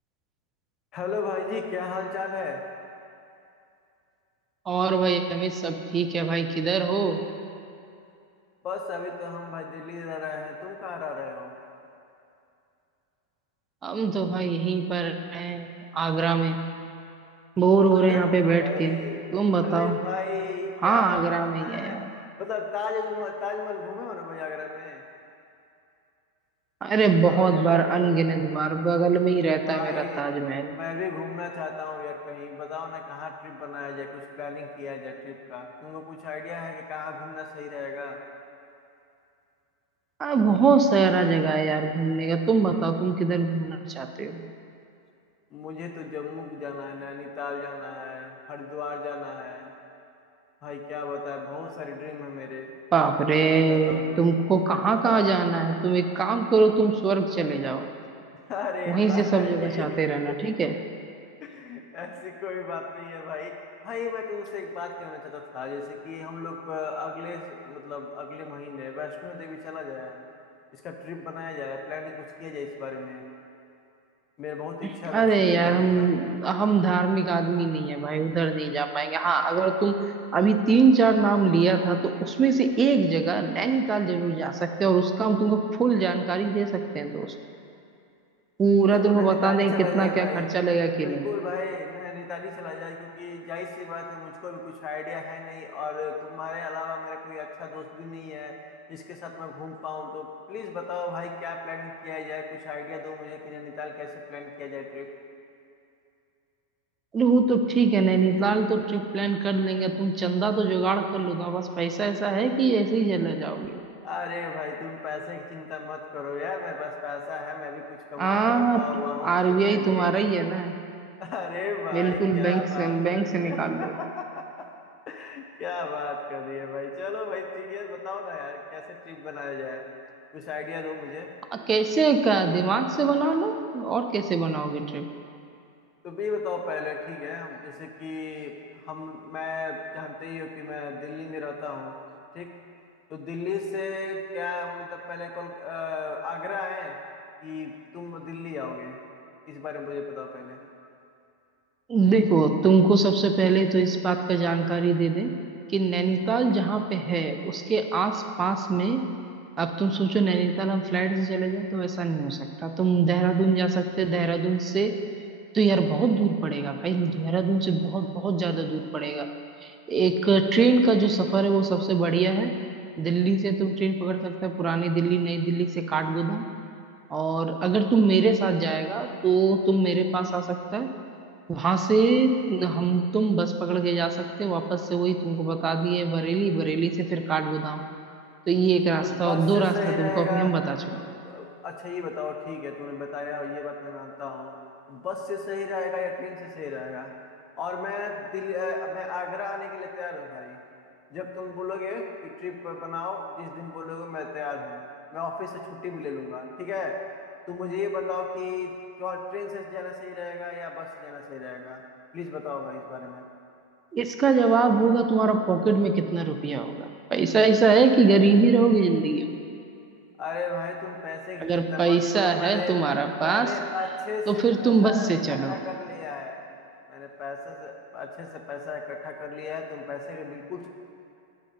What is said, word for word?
Hello भाई जी, क्या हाल चाल है। और भाई अमित सब ठीक है भाई, किधर हो? बस अभी तो हम भाई दिल्ली रह रहे हैं। तुम कहाँ रह रहे हो। हम तो भाई यहीं पर हैं, आगरा में। बोर हो रहे हैं आगरा यहाँ पे में हो बैठ के। भाई। तुम अरे बताओ। भाई हाँ, क्या बात आगरा में ही है है। यार। मतलब ताजमहल ताजमहल घूमे हो ना भाई आगरा में। अरे बहुत बार, अनगिनत बार, बगल में ही रहता है मेरा भाई ताजमहल। मैं भी घूमना चाहता हूँ यार, कहीं बताओ ना कहाँ ट्रिप बनाया जाए, कुछ प्लानिंग किया जाए ट्रिप का। तुमको कुछ आइडिया है कि कहाँ घूमना सही रहेगा। हाँ, बहुत सारा जगह है यार घूमने का। तुम बताओ, तुम किधर घूमना चाहते हो? मुझे तो जम्मू जाना है, नैनीताल जाना है, हरिद्वार जाना है। भाई क्या बताए, बहुत सारे ड्रीम है मेरे। बाप रे, घूमना चाहता हूँ मैं। तुमको कहाँ कहाँ जाना है? तुम एक काम करो, तुम स्वर्ग चले जाओ। अरे वहीं से सब जगह भाई चाहते रहना, ठीक है? ऐसी कोई बात नहीं है भाई। भाई मैं तुमसे एक बात कहना चाहता था, जैसे कि हम लोग अ, अगले मतलब अगले महीने वैष्णो देवी चला जाए। इसका ट्रिप बनाया जाए, प्लानिंग कुछ किया जाए इस बारे में। मेरा बहुत इच्छा है अरे वैष्णो देवी यार, जाने का। हम हम धार्मिक आदमी नहीं है भाई, उधर नहीं जा पाएंगे। हाँ, अगर तुम अभी तीन चार नाम लिया था तो उसमें से एक जगह नैनीताल जरूर जा सकते हैं, और उसका हम तुमको फुल जानकारी दे सकते हैं दोस्त। पूरा तो तुमको बता नैनीताल ही दें चला कितना जाए क्या भाई। खर्चा लगेगा कि नहीं। बिल्कुल भाई, नैनीताल ही चला जाए, क्योंकि जाहिर सी बात है मुझको भी कुछ आइडिया है नहीं, और तुम्हारे अलावा मेरा कोई अच्छा दोस्त भी नहीं है जिसके साथ मैं घूम पाऊँ। तो प्लीज़ बताओ भाई, क्या प्लानिंग किया जाए, कुछ आइडिया दो मुझे कि नैनीताल कैसे प्लान किया जाए ट्रिप। अरे वो तो ठीक है, नैनीताल तो ट्रिप प्लान कर लेंगे। तुम चंदा तो जुगाड़ कर लो ना, बस पैसा ऐसा है कि ऐसे ही चले जाओगे? अरे भाई तुम पैसे की चिंता मत करो यार, मेरे पास पैसा है, मैं भी कुछ कमा के हाँ, रुका हुआ हूँ ट्रिप के आरबीआई लिए। तुम्हारा ही है ना। अरे भाई बिल्कुल, क्या बैंक से बात बैंक से निकाल लो। क्या बात कर रही है भाई। चलो भाई ठीक है, बताओ ना यार कैसे ट्रिप बनाया जाए, कुछ आइडिया दो मुझे। आ, कैसे का दिमाग से बना लो। और कैसे बनाओगे ट्रिप? तो भी बताओ पहले, ठीक है। हम जैसे कि हम मैं जानते ही हो कि मैं दिल्ली में रहता हूँ, ठीक। तो दिल्ली से क्या मतलब पहले कल अ, आगरा है कि तुम दिल्ली आओगे, इस बारे में मुझे बताओ पहले। देखो, तुमको सबसे पहले तो इस बात का जानकारी दे दें कि नैनीताल जहाँ पे है उसके आस पास में, अब तुम सोचो नैनीताल हम फ्लाइट से चले जाए तो ऐसा नहीं हो सकता। तुम देहरादून जा सकते, देहरादून से तो यार बहुत दूर पड़ेगा भाई, देहरादून से बहुत बहुत ज्यादा दूर पड़ेगा। एक ट्रेन का जो सफर है वो सबसे बढ़िया है। दिल्ली से तुम ट्रेन पकड़ सकते हो, पुरानी दिल्ली, नई दिल्ली से काठगोदाम। और अगर तुम मेरे साथ जाएगा तो तुम मेरे पास आ सकता है। वहां से हम तुम बस पकड़ के जा सकते हो, वापस से वही तुमको बता दिए, बरेली, बरेली से फिर काठगोदाम। तो ये एक तो रास्ता, और बस दो से रास्ता सही तुमको रहेगा। अभी हम बता चुके। अच्छा ये बताओ, ठीक है तूने बताया और ये बात मैं मानता हूँ, बस से सही रहेगा या ट्रेन से सही रहेगा। और मैं दिल्ली अ, मैं आगरा आने के लिए तैयार हूँ भाई। जब तुम बोलोगे कि ट्रिप बनाओ, जिस दिन बोलोगे मैं तैयार हूँ। मैं ऑफिस से छुट्टी भी ले लूंगा, ठीक है। तो मुझे ये बताओ कि क्या ट्रेन से जाना सही रहेगा या बस से जाना सही रहेगा। प्लीज बताओ भाई इस बारे में। इसका जवाब होगा तुम्हारा पॉकेट में कितना रुपया होगा। पैसा ऐसा है कि गरीबी रहोगी जिंदगी में? अरे भाई तुम पैसे की अगर चिंता मत पैसा करो, है मैंने तुम्हारा पास मैंने अच्छे तो से फिर तुम पैसा बस से चलो। इकट्ठा कर लिया है। मैंने पैसे से अच्छे से पैसा इकट्ठा कर लिया है, तुम पैसे की बिल्कुल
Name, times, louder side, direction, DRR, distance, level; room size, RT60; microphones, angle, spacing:
voice 1, 0.9-2.6 8.6-11.5 17.9-19.2 19.6-22.0 22.4-25.0 27.3-28.2 29.7-30.3 30.7-38.2 45.5-49.7 50.6-54.3 54.9-55.3 58.5-60.0 60.3-60.4 61.4-63.6 63.8-70.2 70.7-73.2 74.4-76.1 88.9-90.5 91.0-98.6 98.9-105.1 114.0-120.1 121.2-124.7 125.1-129.8 130.3-131.3 136.0-142.0 142.3-142.5 143.1-147.0 147.4-149.0 149.5-150.6 189.0-190.5 190.9-194.5 194.9-197.1 197.6-200.6 201.1-204.8 205.1-207.0 207.5-208.7 209.0-211.8 212.1-213.2 220.2-222.7 223.1-224.3 224.6-226.4 226.9-230.7, left 4 dB, 35° left, 3 dB, 0.5 m, -34 dB
voice 2, 4.7-7.2 13.8-15.7 15.9-16.6 17.6-19.0 19.3-19.9 20.8-22.1 26.8-30.7 40.2-44.4 52.9-57.8 58.9-60.7 74.8-80.0 80.3-87.3 88.6-91.3 107.1-113.8 118.2-118.8 119.2-120.7 121.9-123.9 131.5-135.0 151.9-155.3 155.7-159.0 159.6-164.9 165.5-169.3 169.6-172.5 173.0-176.4 177.1-180.9 181.5-187.8 188.5-190.8 213.9-219.3 221.4-223.5 224.3-225.6, right 4 dB, 20° right, 6 dB, 0.5 m, -23 dB
7.8 x 4.9 x 5.2 m, 2.6 s
figure-of-eight pair, 90°, 0 cm